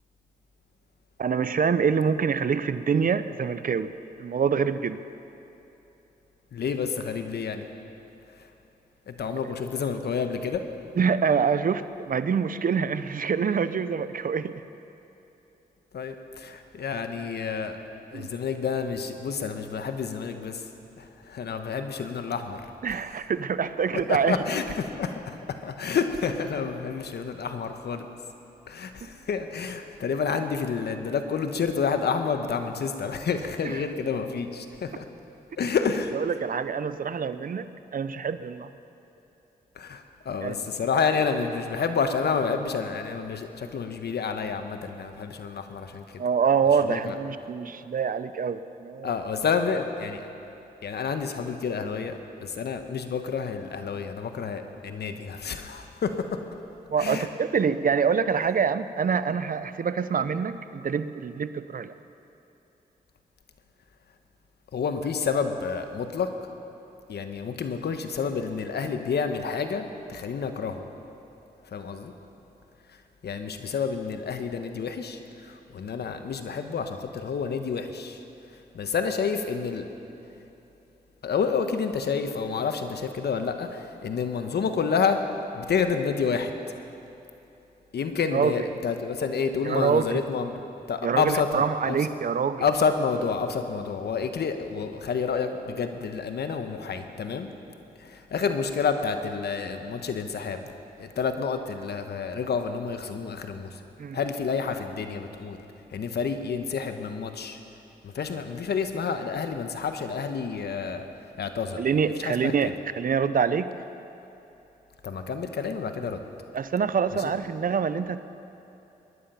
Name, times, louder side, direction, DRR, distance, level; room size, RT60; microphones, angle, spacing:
voice 1, 1.2-3.9 4.2-5.0 11.0-14.5 18.1-18.3 22.8-24.4 33.6-33.8 36.1-37.7 37.9-38.7 40.4-40.5 46.2-49.1 56.9-61.9 88.3-88.7 89.6-90.2 91.0-92.6 104.0-104.2 111.8-113.7 116.5-118.2, right 6 dB, 55° right, 13 dB, 0.7 m, -25 dB
voice 2, 6.5-7.7 9.1-10.6 15.9-17.8 18.1-20.6 21.0-22.7 24.1-25.1 25.6-28.0 28.7-35.0 35.6-36.1 39.8-46.0 46.9-47.1 49.0-50.3 50.8-56.3 57.0-57.3 64.7-66.3 67.1-70.8 71.7-72.1 73.2-78.2 78.7-79.8 81.2-85.2 85.5-86.5 87.9-90.6 90.9-92.0 92.6-97.5 98.0-100.6 101.0-103.8 104.1-105.6 105.9-107.6 108.0-111.1 111.4-111.8 112.2-112.7 115.0-116.2 117.1-117.3, left 5 dB, 75° left, 7 dB, 1.2 m, -29 dB
19.5 x 11.5 x 5.6 m, 3.0 s
cardioid pair, 50°, 17 cm